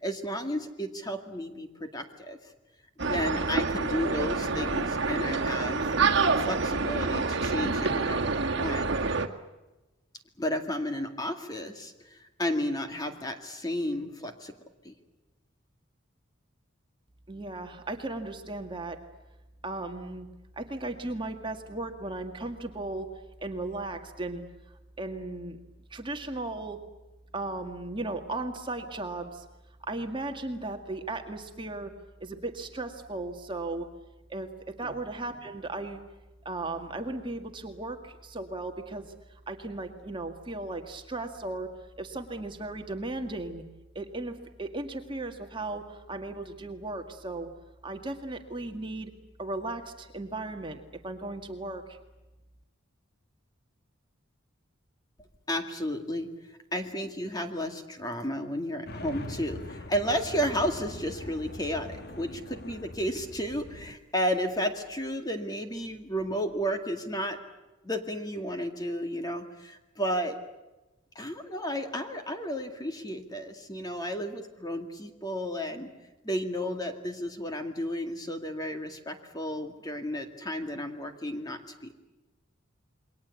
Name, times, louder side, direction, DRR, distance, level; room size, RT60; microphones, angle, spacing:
voice 1, 0.0-2.4 3.0-5.9 6.4-8.9 10.4-14.5 14.8-14.9 34.8-34.9 55.5-56.3 56.7-67.4 67.8-70.4 71.2-75.9 76.2-81.9, equal, 20° left, 5 dB, 2.2 m, -33 dB
sound 1, 3.0-9.3, right 4 dB, 55° right, 1.8 m, -27 dB
voice 2, 17.3-19.0 19.6-20.3 20.6-23.1 23.4-24.4 25.0-25.6 25.9-26.8 27.3-29.4 29.8-31.9 32.2-33.9 34.3-36.0 36.5-39.1 39.5-41.7 42.0-43.6 44.0-47.5 47.8-49.1 49.4-52.0, right 2 dB, 25° right, 5 dB, 2.0 m, -36 dB
sound 2, 58.9-64.0, left 1 dB, 50° left, 1.4 m, -42 dB
28.5 x 22.5 x 8.4 m, 1.1 s
head